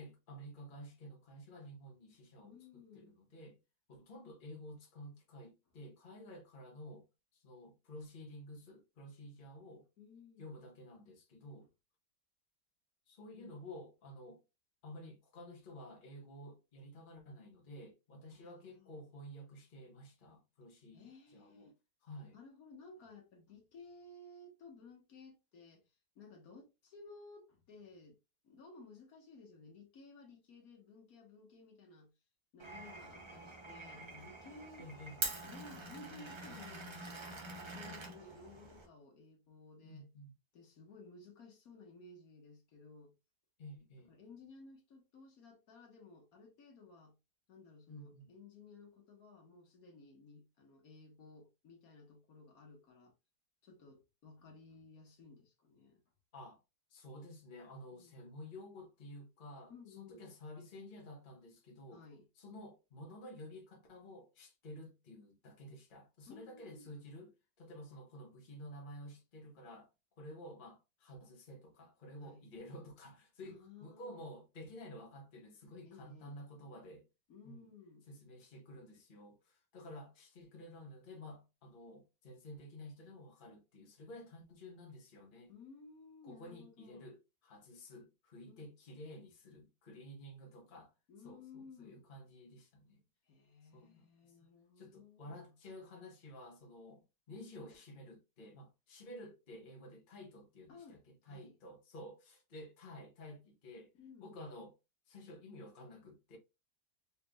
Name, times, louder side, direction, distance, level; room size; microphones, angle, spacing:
voice 1, 0.0-3.6 3.9-7.1 7.3-9.9 10.4-11.7 13.1-14.4 14.8-21.7 22.0-22.4 34.8-35.2 39.8-40.3 43.6-44.1 47.9-48.2 56.3-56.6 56.9-62.0 62.4-69.9 70.2-77.1 77.4-77.7 78.1-85.5 86.2-87.2 87.4-90.9 91.2-93.0 93.7-94.5 94.8-103.9 104.2-104.7 105.1-106.4, left 1 dB, 35° left, 1.1 m, -52 dB
voice 2, 2.4-3.1 10.0-10.5 13.3-13.7 18.3-19.0 20.9-21.7 22.3-25.8 26.2-28.2 28.4-32.1 32.5-34.9 35.4-36.9 37.4-40.1 40.5-43.1 44.1-47.1 47.5-53.1 53.6-56.0 57.9-58.4 59.7-60.3 61.9-62.3 66.3-66.9 72.2-72.5 73.4-74.2 75.8-76.4 77.3-78.1 85.5-87.1 88.4-88.7 91.1-92.1 93.3-95.5 100.7-101.5 104.0-104.4, left 3 dB, 60° left, 1.8 m, -57 dB
Glass, 32.6-38.9, right 2 dB, 45° right, 0.3 m, -45 dB
4.3 x 3.4 x 2.3 m
omnidirectional pair, 1.8 m